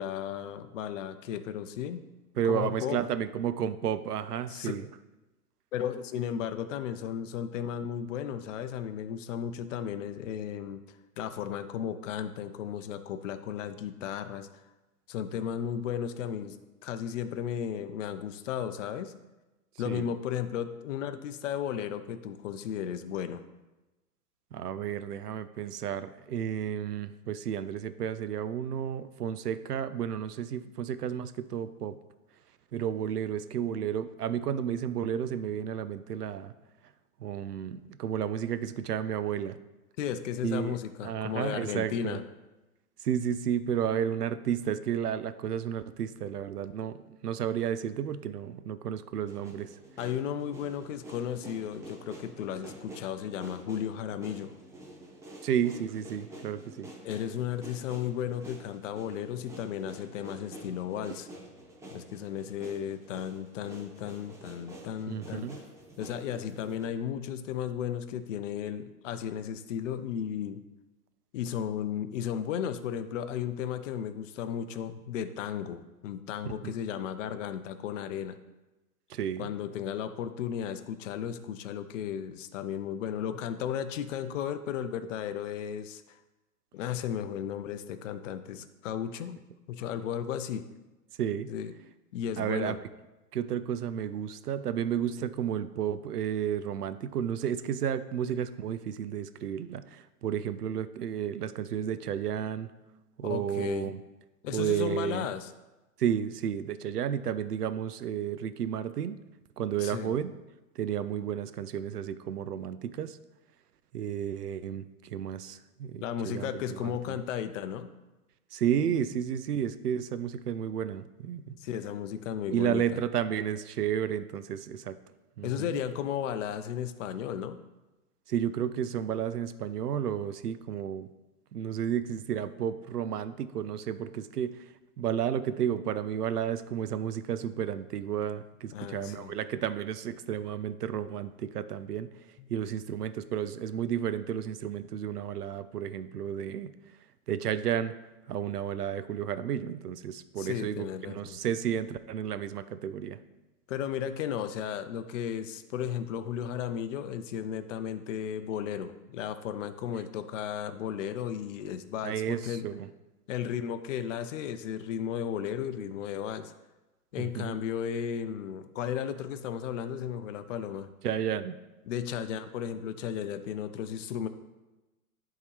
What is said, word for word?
la balada que, pero sí, Pero va como mezclada pop. también como con pop, ajá, sí. Pero sin embargo también son, son temas muy buenos, ¿sabes? A mí me gusta mucho también es, em, la forma en cómo cantan, cómo se acopla con las guitarras. Son temas muy buenos que a mí casi siempre me, me han gustado, ¿sabes? Lo Sí. mismo, por ejemplo, un artista de bolero que tú consideres bueno. A ver, déjame pensar. Em, pues sí, Andrés Cepeda sería uno. Fonseca, bueno, no sé si Fonseca es más que todo pop, pero bolero, es que bolero, a mí cuando me dicen bolero se me viene a la mente la, um, como la música que escuchaba mi abuela. Sí, es que es esa Y, música, como de ajá, exacto. Argentina. Sí, sí, sí, pero a ver, un artista, es que la, la cosa es un artista, la verdad, no, no sabría decirte porque no, no conozco los nombres. Hay uno muy bueno que es conocido, yo creo que tú lo has escuchado, se llama Julio Jaramillo. Sí, sí, sí, sí, claro que sí. Eres un artista muy bueno que canta boleros y también hace temas estilo vals. Es que son ese tan, tan, tan, tan, tan, tan. Ujú. O sea, y así también hay muchos temas buenos que tiene él así en ese estilo y, y son, y son buenos. Por ejemplo, hay un tema que a mí me gusta mucho de tango, un tango que Ujú. se llama Garganta con Arena. Sí. Cuando tengas la oportunidad de escucharlo, escúchalo que es también muy bueno. Lo canta una chica en cover, pero el verdadero es... Ah, se me fue el nombre de este cantante, es Caucho, Caucho, algo, algo así. Sí. Sí, y es A ver, a bueno. mí, ¿qué otra cosa me gusta? También me gusta como el pop eh, romántico. No sé, es que esa música es como difícil de describirla. Por ejemplo, lo- eh, las canciones de Chayanne Ok. o, o Esos sí son de... baladas. Sí, sí, de Chayanne y también digamos eh, Ricky Martin, cuando era Sí. joven, tenía muy buenas canciones así como románticas. Eh, ¿qué más? Eh, La Chayanne, música que es Ricky como Martin. cantadita, ¿no? Sí, sí, sí, sí, es que esa música es muy buena. eh, Sí, esa música es muy Y la bonita. letra también es chévere, entonces, exacto. Esos Ujú. serían como baladas en español, ¿no? Sí, yo creo que son baladas en español o sí, como, no sé si existirá pop romántico, no sé, porque es que balada, lo que te digo, para mí balada es como esa música súper antigua que Ah, escuchaba mi sí. abuela, que también es extremadamente romántica también, y los instrumentos, pero es, es muy diferente los instrumentos de una balada, por ejemplo, de, de Chayanne a una balada de Julio Jaramillo, entonces por eso Sí, digo tienes que no razón. sé si entran en la misma categoría. Pero mira que no, o sea, lo que es, por ejemplo, Julio Jaramillo, él sí es netamente bolero, la forma en cómo él toca bolero y es A vals, porque eso. el, el ritmo que él hace es el ritmo de bolero y ritmo de vals. En Ujú. cambio, em, ¿cuál era el otro que estamos hablando? Se me fue la paloma. Chayanne. De Chayanne, por ejemplo, Chayanne ya tiene otros instrumentos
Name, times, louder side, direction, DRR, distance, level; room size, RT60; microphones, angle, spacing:
voice 1, 0.0-2.0 2.5-3.0 4.5-4.9 5.7-14.5 15.1-16.6 16.8-19.1 19.8-23.4 40.0-42.2 50.0-54.5 57.0-61.3 61.9-65.5 66.0-70.6 71.3-78.4 79.4-86.2 86.7-89.4 89.7-90.6 91.5-91.7 92.1-92.8 103.2-104.0 104.4-105.5 109.8-110.2 116.0-117.9 121.6-122.8 125.4-127.6 138.7-139.3 150.4-151.4 153.7-162.7 163.3-166.5 167.1-170.9 171.9-174.3, left 9 dB, 55° left, 10 dB, 0.6 m, -34 dB
voice 2, 2.4-4.9 19.9-20.1 24.5-32.0 32.7-36.5 37.2-39.6 40.4-40.8 41.0-42.2 43.0-49.7 55.4-56.9 65.1-65.6 76.4-76.7 79.1-79.5 91.2-91.5 92.4-92.7 93.3-102.7 103.2-104.0 104.5-105.3 106.0-109.2 109.6-110.3 110.8-113.2 113.9-117.2 118.5-121.6 122.5-125.0 125.4-125.8 128.3-131.1 131.5-134.6 135.0-142.1 142.5-146.7 147.3-147.9 148.3-153.2 162.0-162.9 167.2-167.6 171.0-171.6, right 9 dB, 90° right, 13 dB, 0.6 m, -32 dB
sound 1, 49.3-66.9, right 1 dB, 5° right, 0.6 m, -48 dB
10.5 x 3.8 x 3.2 m, 1.1 s
hypercardioid pair, 115°, 45 cm